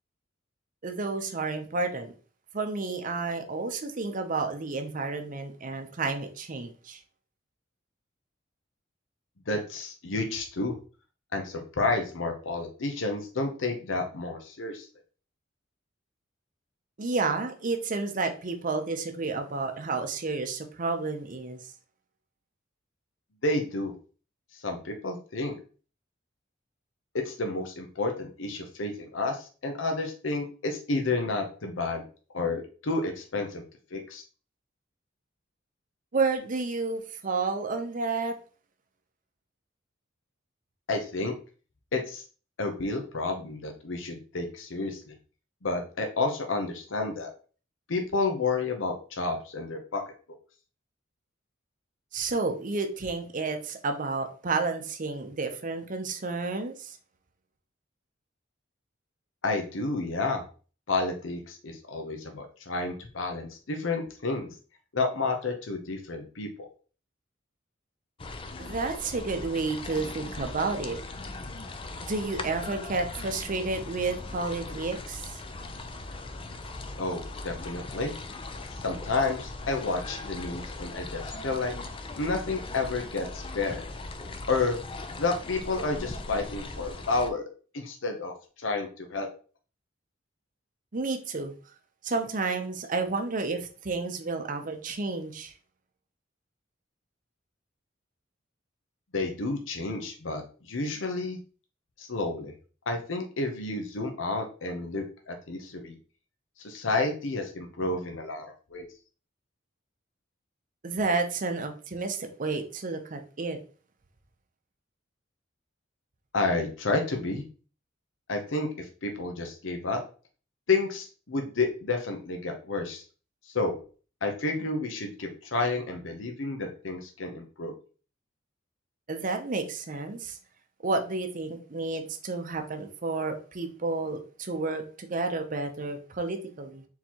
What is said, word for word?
Those are important. For me, I also think about the environment and climate change. That's huge too. I'm surprised more politicians don't take that more seriously. Yeah, it seems like people disagree about how serious the problem is. They do. Some people think it's the most important issue facing us, and others think it's either not too bad or too expensive to fix. Where do you fall on that? I think it's a real problem that we should take seriously. But I also understand that people worry about jobs and their pocketbooks. So, you think it's about balancing different concerns? I do, yeah. Politics is always about trying to balance different things that matter to different people. That's a good way to think about it. Do you ever get frustrated with politics? Oh, definitely. Sometimes I watch the news and I just feel like nothing ever gets fair. Or that people are just fighting for power instead of trying to help. Me too. Sometimes I wonder if things will ever change. They do change, but usually slowly. I think if you zoom out and look at history, society has improved in a lot of ways. That's an optimistic way to look at it. I try to be. I think if people just gave up, things would de- definitely get worse. So, I figure we should keep trying and believing that things can improve. That makes sense. What do you think needs to happen for people to work together better politically?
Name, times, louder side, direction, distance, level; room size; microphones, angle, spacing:
voice 1, 0.8-2.1 2.5-7.0 17.0-21.6 36.1-38.4 52.1-57.0 68.6-71.0 72.0-75.4 90.9-91.5 92.0-95.5 110.8-113.6 129.1-130.4 130.8-136.8, right 3 dB, 45° right, 0.7 m, -31 dB
voice 2, 9.5-10.7 11.3-14.9 23.4-23.9 24.6-25.5 27.1-32.0 32.3-33.6 33.9-34.2 40.9-41.3 41.9-42.2 42.6-45.1 45.6-47.3 47.9-50.0 59.4-60.4 60.9-64.5 64.9-66.5 77.0-78.1 78.8-81.7 82.2-83.8 84.5-84.8 85.2-87.4 87.7-89.3 99.1-100.4 100.7-101.4 102.0-102.5 102.9-106.0 106.6-108.4 108.7-108.9 116.3-117.4 118.3-120.0 120.7-123.0 123.5-123.7 124.2-127.7, left 3 dB, 75° left, 0.8 m, -30 dB
sound 1, 68.2-87.3, left 2 dB, 30° left, 0.5 m, -39 dB
4.4 x 3.9 x 2.9 m
head